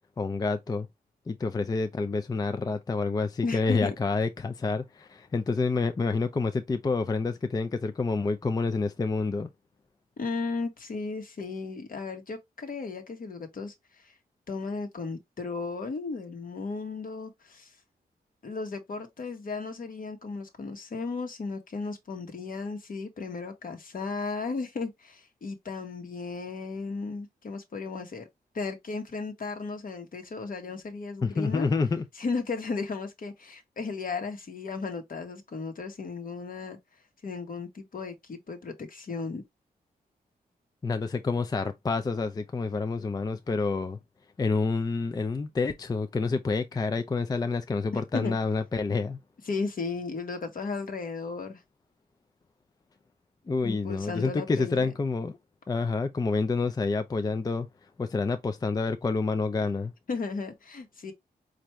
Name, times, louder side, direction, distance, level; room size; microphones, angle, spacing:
voice 1, 0.2-0.9 1.3-9.5 31.2-32.0 40.8-44.0 44.4-49.2 53.5-55.4 55.7-57.7 58.0-59.9, left 4 dB, 25° left, 0.4 m, -28 dB
voice 2, 3.4-3.9 10.2-14.1 14.5-17.8 18.4-28.3 28.5-31.7 32.2-36.8 37.2-39.4 47.9-48.4 49.4-51.6 53.6-54.9 60.1-61.1, left 4 dB, 55° left, 1.1 m, -35 dB
4.5 x 2.5 x 3.0 m
cardioid pair, 90°, 17 cm